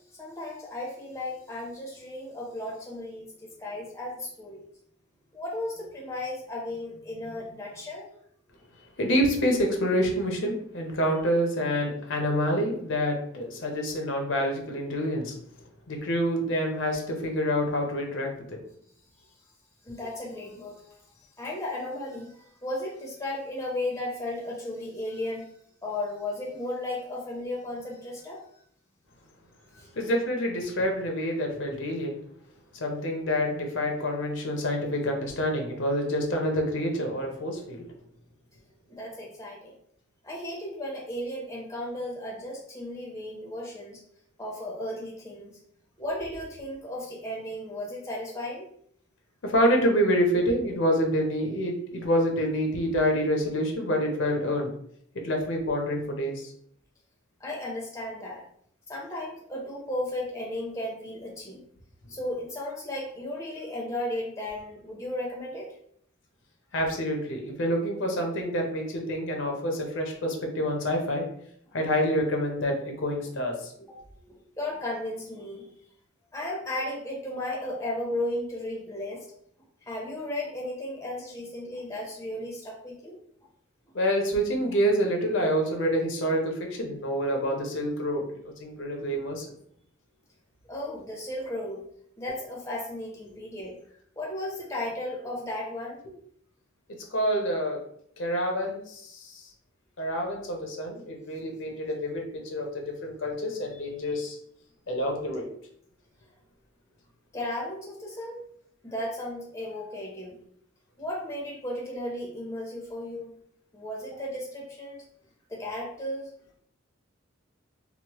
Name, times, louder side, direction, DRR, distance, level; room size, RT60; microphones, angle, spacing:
voice 1, 0.2-4.7 5.3-8.1 19.8-20.9 21.4-25.5 25.8-28.4 29.7-29.9 38.9-39.7 40.2-44.0 44.4-45.5 46.0-48.7 57.4-58.4 58.9-61.6 62.1-65.7 73.8-74.0 74.3-75.7 76.3-79.3 79.9-83.2 90.7-91.8 92.2-93.8 94.2-96.0 107.3-108.4 108.8-110.4 111.0-113.3 113.7-115.0 115.5-116.3, left 1 dB, 15° left, -3 dB, 0.6 m, -35 dB
voice 2, 9.0-15.3 15.9-18.6 30.0-32.2 32.7-37.8 49.4-54.7 55.1-56.5 66.7-71.3 71.7-73.5 83.9-89.5 97.1-97.8 98.2-99.4 100.0-104.4 104.9-105.5, equal, 65° left, 2 dB, 0.6 m, -27 dB
3.0 x 2.0 x 2.9 m, 0.66 s
head